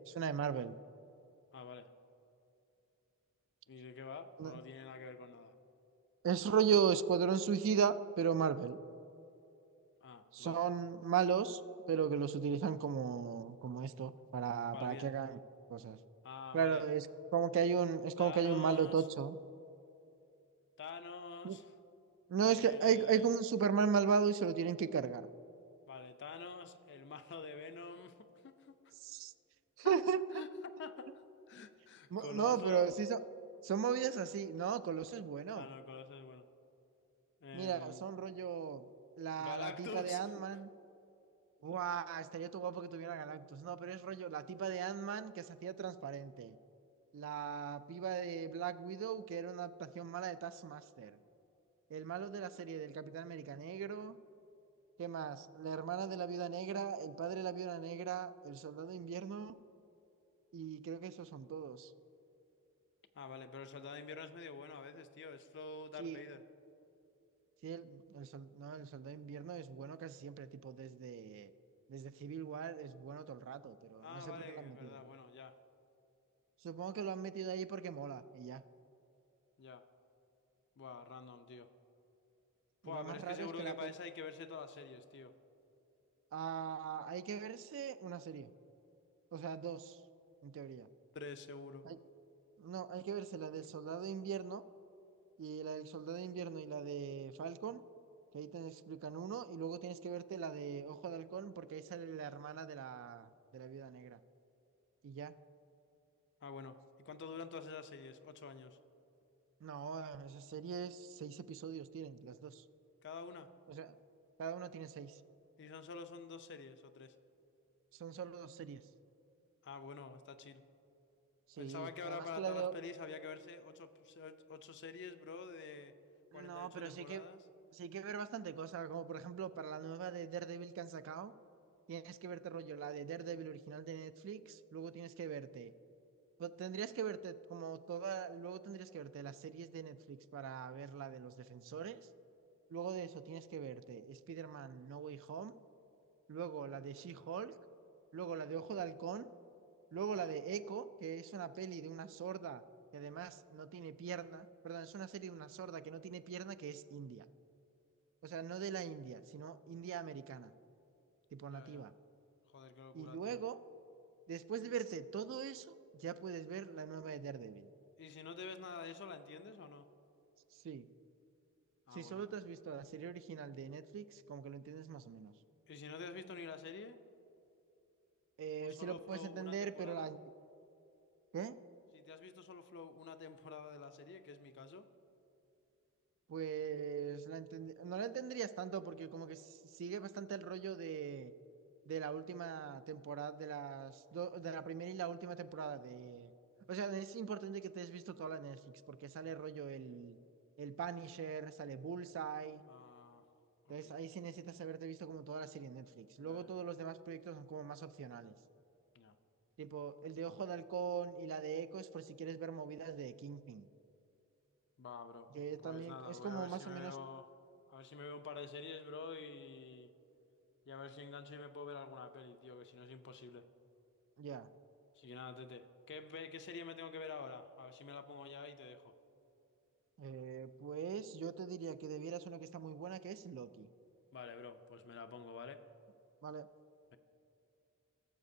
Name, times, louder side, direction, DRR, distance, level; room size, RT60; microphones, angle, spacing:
voice 1, 0.1-0.8 4.4-4.6 6.2-8.8 10.3-11.6 11.9-15.4 15.7-16.0 16.5-17.1 17.3-19.4 21.4-21.6 22.3-25.3 29.0-29.3 29.8-30.2 32.1-33.2 33.6-35.6 37.5-38.8 39.2-40.7 41.6-46.5 47.1-51.1 51.9-54.2 55.0-59.5 60.5-61.9 66.0-66.2 67.6-71.5 71.9-74.2 74.5-74.9 76.6-78.6 82.9-83.9 86.3-88.5 89.3-89.8 90.4-90.9 91.9-92.0 92.6-94.6 95.4-97.8 98.3-103.3 103.5-104.2 105.0-105.3 109.6-112.5 113.7-113.9 114.4-115.1 118.0-118.8 121.6-122.7 126.3-127.2 127.8-131.3 131.9-134.4 134.7-135.7 136.4-142.0 142.7-145.5 146.3-147.5 148.1-149.3 149.9-152.6 152.9-157.2 158.2-160.5 161.3-161.9 162.9-163.6 164.3-165.6 166.0-167.6 170.6-170.8 172.0-175.3 178.4-180.2 181.3-181.6 186.3-189.4 189.8-191.3 191.9-196.3 196.7-198.6 198.9-200.2 200.6-202.6 203.7-208.3 209.6-213.6 215.4-216.9 224.2-224.5 230.0-233.7 236.2-236.5, right 7 dB, 60° right, 15 dB, 0.3 m, -39 dB
voice 2, 1.5-1.9 3.7-5.5 10.0-10.6 14.1-14.2 14.7-15.1 16.2-16.9 18.2-19.1 20.8-21.7 22.4-23.3 25.9-28.2 28.4-28.9 29.8-30.0 30.3-30.5 30.8-32.9 35.5-36.5 37.4-38.1 39.4-40.6 63.1-66.4 74.0-75.6 79.6-79.8 80.8-81.7 82.8-85.4 91.1-91.9 106.4-108.8 113.0-113.5 115.6-117.1 119.6-120.6 121.6-125.9 126.3-127.5 150.1-150.3 161.4-161.9 162.5-163.4 168.0-169.9 171.9-172.2 175.7-177.0 178.6-180.1 181.9-184.9 202.7-203.2 203.6-204.0 206.2-206.6 208.9-209.2 214.8-215.3 215.6-217.3 217.7-219.9 220.7-223.5 225.0-228.9 234.1-235.6, left 5 dB, 55° left, 11 dB, 0.5 m, -48 dB
17.5 x 7.5 x 2.7 m, 2.7 s
head